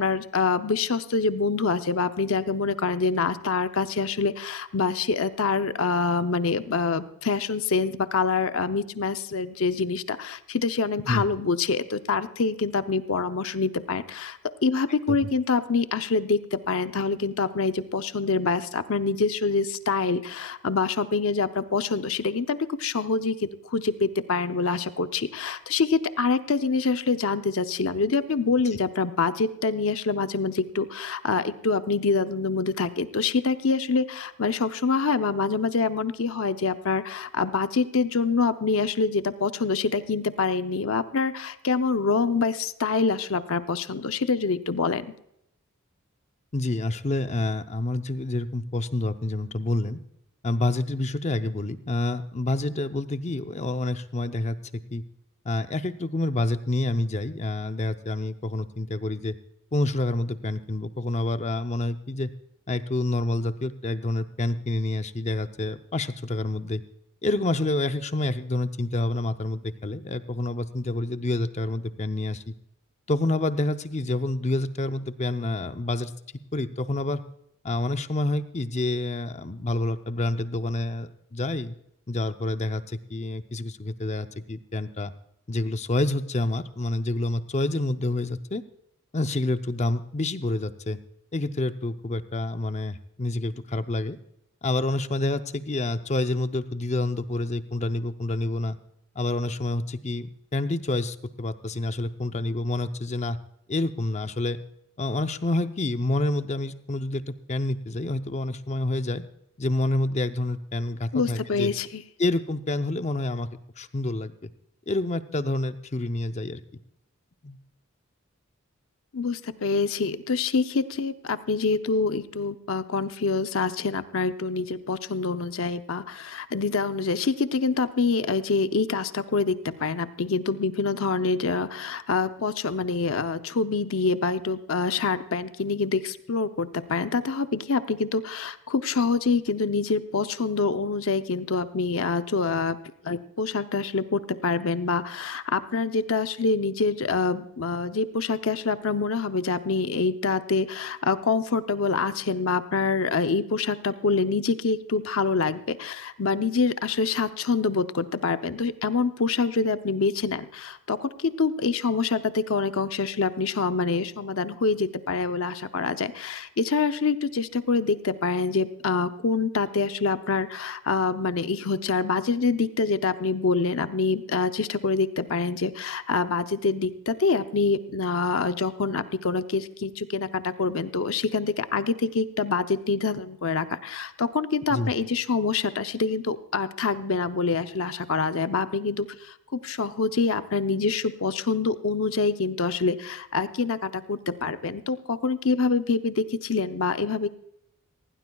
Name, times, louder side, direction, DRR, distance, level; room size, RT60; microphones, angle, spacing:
voice 1, 0.0-45.0 111.1-112.0 119.1-142.8 143.0-197.3, left 4 dB, 70° left, 11 dB, 0.7 m, -26 dB
voice 2, 46.5-50.0 50.4-54.6 54.9-55.0 55.4-59.4 59.7-62.3 62.7-66.8 67.2-72.5 73.1-76.1 76.5-77.2 77.6-81.7 82.1-85.1 85.5-88.6 89.1-91.0 91.3-94.2 94.6-98.8 99.2-103.4 103.7-104.6 105.0-109.2 109.6-111.7 112.2-113.5 113.8-114.5 114.9-116.6 117.4-117.6 184.7-184.9, left 2 dB, 35° left, 10 dB, 0.6 m, -28 dB
19.0 x 16.5 x 2.3 m, 0.78 s
head